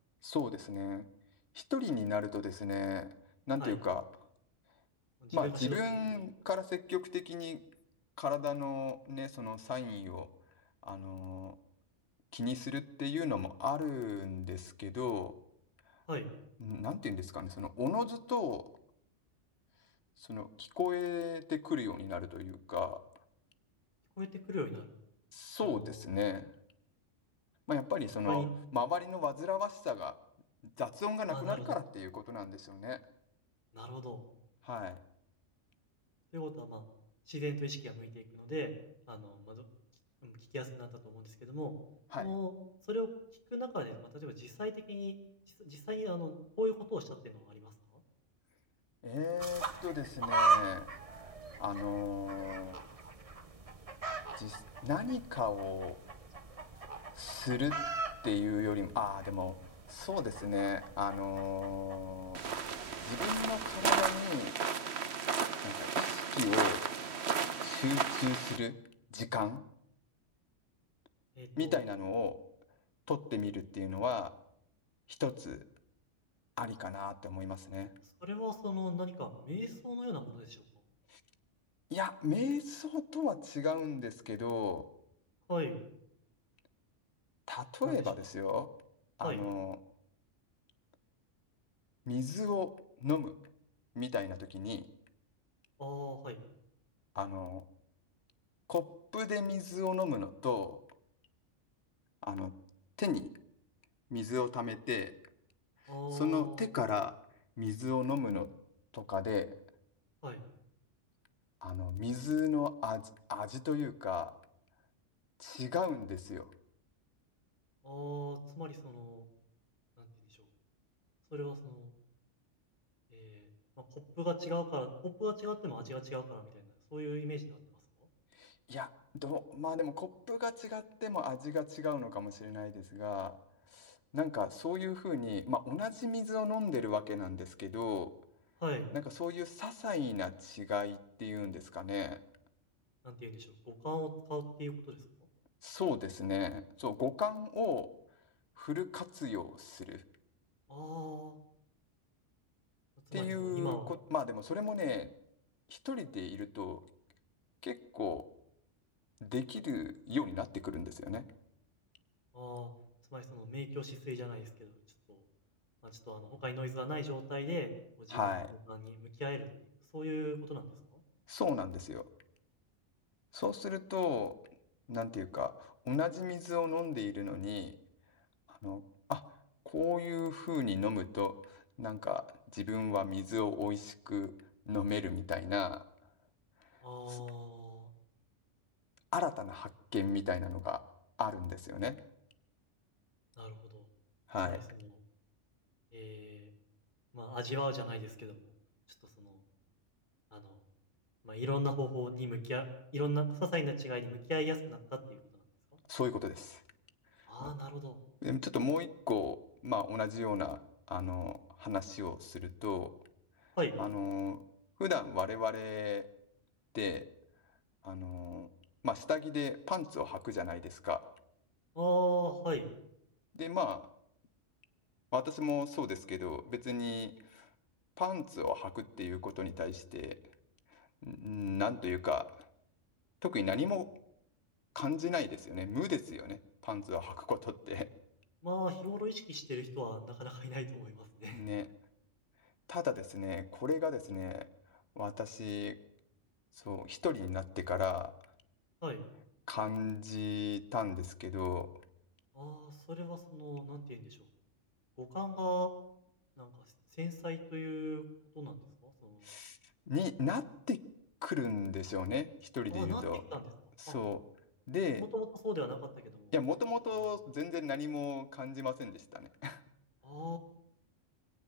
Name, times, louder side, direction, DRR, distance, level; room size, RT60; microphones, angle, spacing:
voice 1, 0.2-1.0 1.5-3.1 3.5-4.0 5.3-7.6 8.2-10.3 10.9-11.5 12.3-15.3 16.6-18.6 20.2-23.0 25.3-26.5 27.7-28.5 28.7-30.1 30.8-33.0 34.6-35.0 42.1-42.3 49.0-50.9 51.6-52.8 54.4-56.0 57.1-57.8 58.2-59.5 59.9-62.4 63.0-64.5 65.6-66.8 67.6-68.8 69.1-69.6 71.6-72.4 73.1-74.3 75.2-75.6 76.6-77.9 81.1-81.2 81.9-84.8 87.5-88.7 89.2-89.8 92.1-92.7 93.0-93.3 93.9-94.9 97.1-97.6 98.7-98.9 99.1-100.8 102.2-102.5 103.0-103.3 104.1-105.1 105.8-107.1 107.6-108.5 108.9-109.5 111.6-114.3 115.4-116.5 128.4-128.9 129.1-133.4 133.7-138.1 138.9-142.2 145.6-147.9 148.6-150.0 153.1-155.1 155.7-156.8 157.6-158.2 159.2-161.2 168.1-168.5 171.3-172.0 173.3-174.3 174.9-177.7 178.5-178.8 179.1-179.2 179.6-182.2 182.5-184.3 184.7-185.8 187.1-187.2 189.1-190.8 191.2-192.0 194.3-194.6 205.9-206.6 207.4-207.5 208.2-209.4 209.6-210.6 210.9-212.9 213.8-214.4 214.8-216.1 216.7-217.0 217.8-218.5 218.8-221.0 223.3-223.8 225.1-227.5 228.0-230.2 230.7-232.2 233.2-233.9 234.7-237.9 241.3-241.7 242.7-244.5 245.0-245.8 246.6-248.1 249.5-251.7 259.2-259.6 259.9-260.8 261.2-263.2 263.8-264.2 264.7-265.0 266.3-269.6, left 6 dB, 60° left, 14 dB, 1.4 m, -36 dB
voice 2, 5.2-5.8 16.1-16.3 24.2-24.8 25.6-26.0 28.3-28.5 31.3-31.7 33.7-34.2 36.3-36.8 37.3-38.7 39.1-39.6 40.2-41.7 42.2-42.5 42.9-43.1 43.5-45.2 45.6-47.7 71.4-71.8 78.2-80.6 85.5-85.8 87.8-88.0 89.2-89.4 95.8-96.4 105.9-106.7 110.2-110.4 117.8-119.2 120.0-120.1 121.3-121.9 123.1-123.5 124.2-127.6 138.6-138.9 143.0-145.0 150.7-151.4 153.1-153.9 162.3-162.7 163.1-164.7 165.1-165.2 165.8-167.7 168.0-168.3 168.7-169.5 169.9-170.6 170.9-171.0 186.8-187.9 193.4-193.8 194.5-194.9 195.9-196.5 197.1-198.4 199.2-199.4 200.3-200.6 201.2-202.7 202.9-205.4 207.3-208.0 213.6-213.7 221.8-222.7 238.4-241.4 248.8-249.0 252.3-254.2 255.0-255.7 256.4-256.5 257.0-258.0 258.4-258.5 258.8-259.2 262.7-263.0 263.3-263.5 263.9-264.0 264.9-265.8 266.0-266.3 270.0-270.4, left 1 dB, 40° left, 6 dB, 2.3 m, -38 dB
sound 1, 49.4-64.1, right 3 dB, 30° right, 1.3 m, -39 dB
sound 2, 62.3-68.6, right 6 dB, 60° right, 1.4 m, -34 dB
23.0 x 17.5 x 7.4 m, 0.71 s
omnidirectional pair, 1.3 m